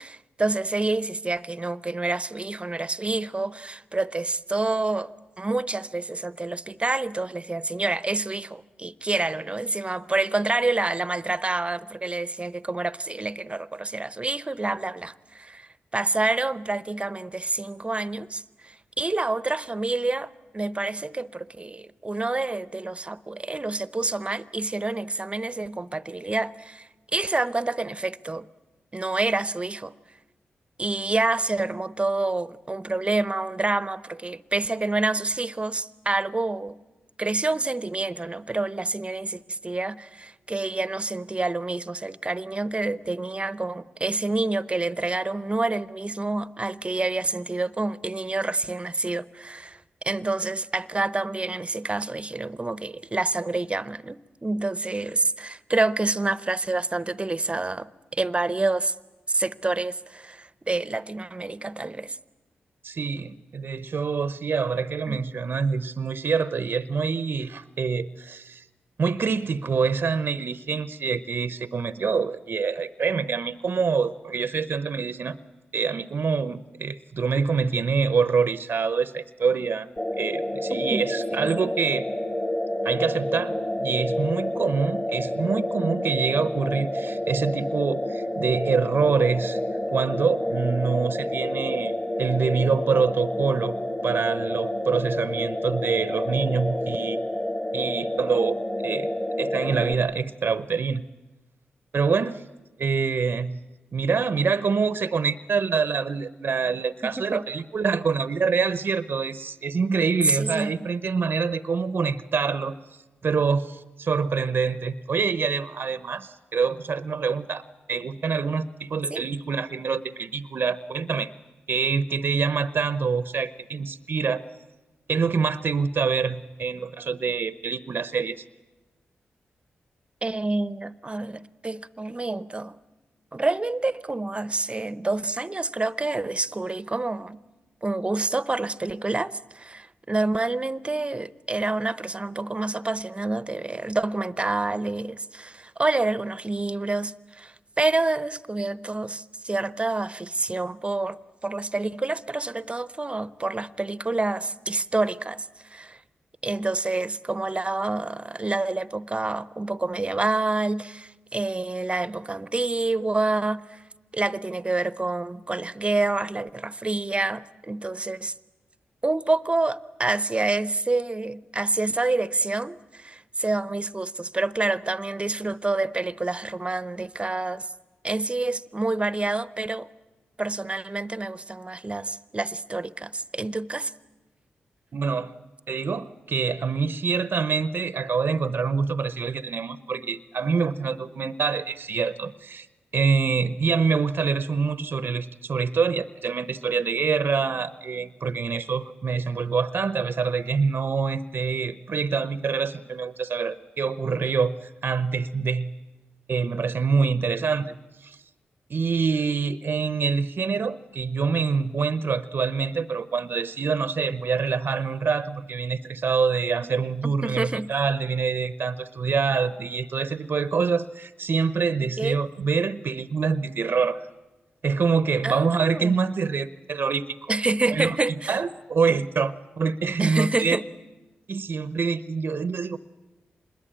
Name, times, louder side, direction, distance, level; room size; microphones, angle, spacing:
voice 1, 0.0-5.1 5.4-28.5 28.9-29.9 30.8-36.8 37.2-58.9 59.3-62.2 65.1-65.2 80.7-81.1 81.3-81.7 107.0-107.4 110.3-110.9 119.1-119.2 130.2-132.8 133.3-137.4 137.8-156.0 156.4-163.8 164.1-168.3 169.0-177.7 178.0-179.9 180.4-183.9 216.6-216.7 217.0-217.7 221.8-222.2 225.2-225.9 227.3-228.4 230.0-230.6, right 2 dB, 30° right, 0.9 m, -28 dB
voice 2, 62.8-68.6 69.0-75.4 75.7-79.9 80.2-82.0 82.8-89.6 89.9-91.9 92.2-93.7 94.0-97.2 97.7-98.6 98.8-99.1 99.4-101.0 101.9-102.4 102.8-103.6 103.9-112.8 113.2-117.6 117.9-121.3 121.7-124.4 125.1-128.4 184.9-185.3 185.7-192.7 192.9-205.7 206.3-208.2 208.7-224.0 224.6-227.3 227.7-228.0 228.3-230.6 231.3-232.8, right 5 dB, 60° right, 0.8 m, -25 dB
sound 1, 80.0-99.9, left 1 dB, 20° left, 1.9 m, -29 dB
26.0 x 21.0 x 8.9 m
supercardioid pair, 45°, 4 cm